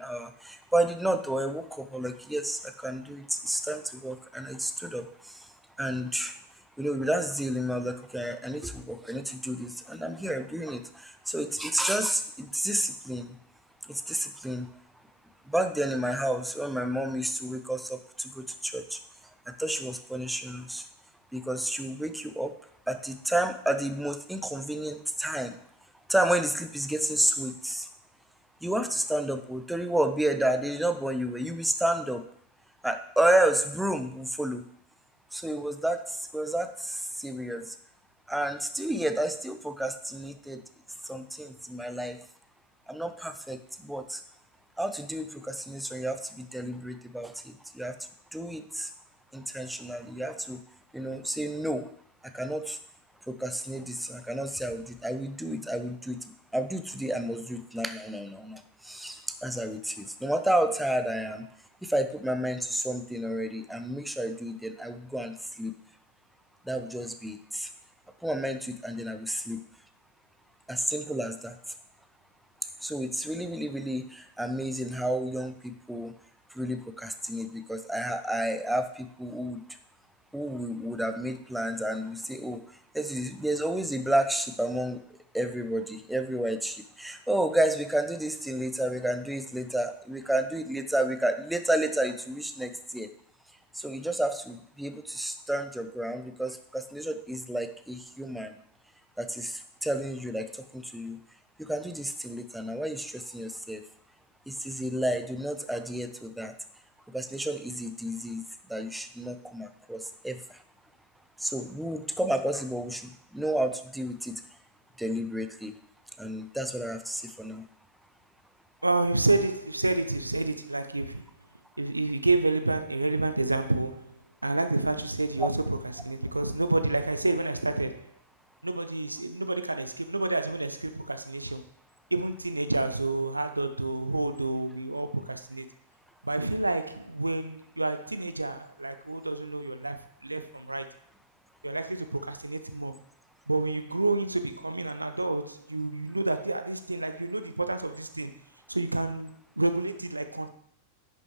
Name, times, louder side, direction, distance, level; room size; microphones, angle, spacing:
voice 1, 0.0-5.5 5.8-6.4 6.8-13.4 13.9-14.7 15.5-19.0 19.5-20.8 21.3-22.6 22.9-25.6 26.1-27.9 28.6-32.3 32.8-34.6 35.3-37.8 38.3-40.6 41.1-42.2 42.9-44.2 44.8-48.0 48.3-48.9 49.3-50.6 50.9-51.9 52.2-52.8 53.3-56.2 56.5-61.5 61.8-65.7 66.7-67.7 68.2-69.6 70.7-71.6 72.8-76.1 76.5-79.6 80.3-82.6 82.9-85.0 85.3-93.1 93.7-98.6 99.2-101.2 101.6-103.8 104.5-106.5 107.1-108.4 108.7-110.6 111.4-114.4 115.0-115.7 116.2-117.6 125.4-125.5, right 1 dB, 5° right, 0.7 m, -31 dB
voice 2, 118.8-121.3 121.8-124.1 124.4-128.1 128.6-131.7 132.1-135.7 136.2-141.0 141.6-143.0 143.5-148.4 148.7-150.5, right 2 dB, 85° right, 0.5 m, -29 dB
10.5 x 6.1 x 3.1 m
figure-of-eight pair, 90°, 0 cm